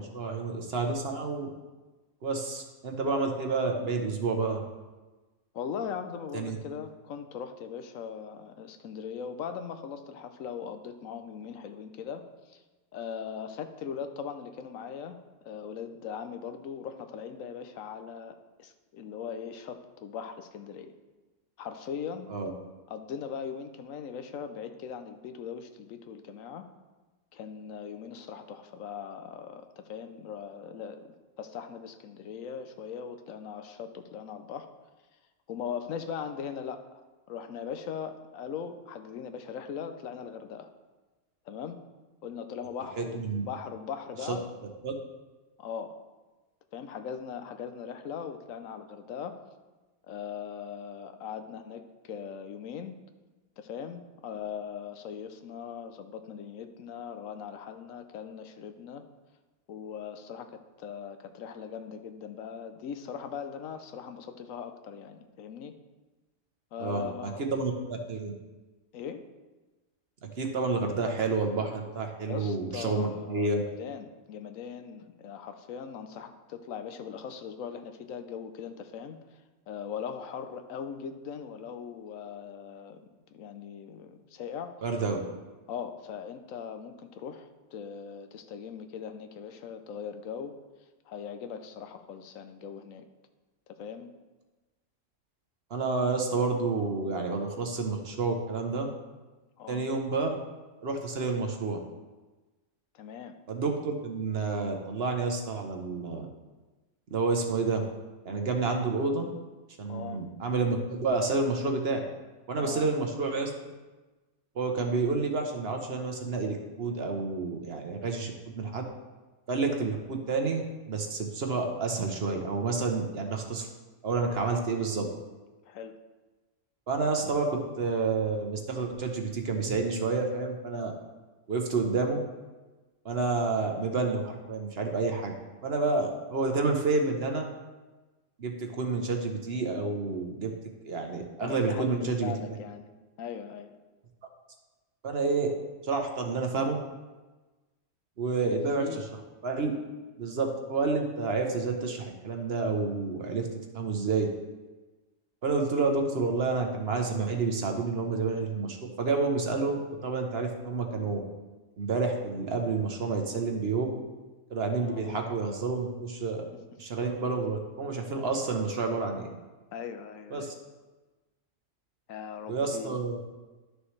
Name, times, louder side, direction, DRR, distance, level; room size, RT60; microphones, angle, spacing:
voice 1, 0.0-1.5 2.2-4.6 6.3-6.6 22.3-22.5 43.0-43.4 44.3-44.4 44.8-44.9 66.8-68.3 70.4-73.6 84.8-85.2 95.7-98.9 99.7-100.4 100.8-101.8 103.5-106.3 107.1-107.8 108.2-109.3 109.8-112.0 112.5-113.7 114.5-118.9 119.5-123.7 124.0-125.0 126.9-130.9 131.5-132.2 133.0-135.3 135.6-137.5 138.4-140.5 140.9-142.6 145.0-145.5 145.8-146.8 148.2-149.0 149.4-149.7 150.2-153.5 153.7-154.3 155.4-161.2 161.8-164.0 164.5-166.4 166.8-169.3 170.3-170.5 172.5-173.2, right 4 dB, 55° right, 3 dB, 1.1 m, -29 dB
voice 2, 5.5-12.6 12.9-20.9 21.6-22.3 22.9-26.7 27.3-31.0 31.4-34.7 35.5-36.9 37.3-40.7 41.5-41.8 42.2-43.2 43.4-44.5 45.6-46.0 46.7-49.4 50.1-53.0 53.6-59.1 59.7-65.8 66.7-67.6 68.9-69.2 72.2-79.2 79.7-83.0 83.3-84.7 85.7-90.6 91.1-93.0 93.7-94.1 99.6-99.8 102.9-103.4 109.8-110.2 112.6-112.9 125.7-126.0 141.4-142.9 143.2-143.8 148.4-149.1 164.8-165.2 169.7-170.5 172.1-173.0, left 7 dB, 85° left, 8 dB, 1.1 m, -40 dB
11.0 x 6.4 x 3.2 m, 1.2 s
omnidirectional pair, 1.4 m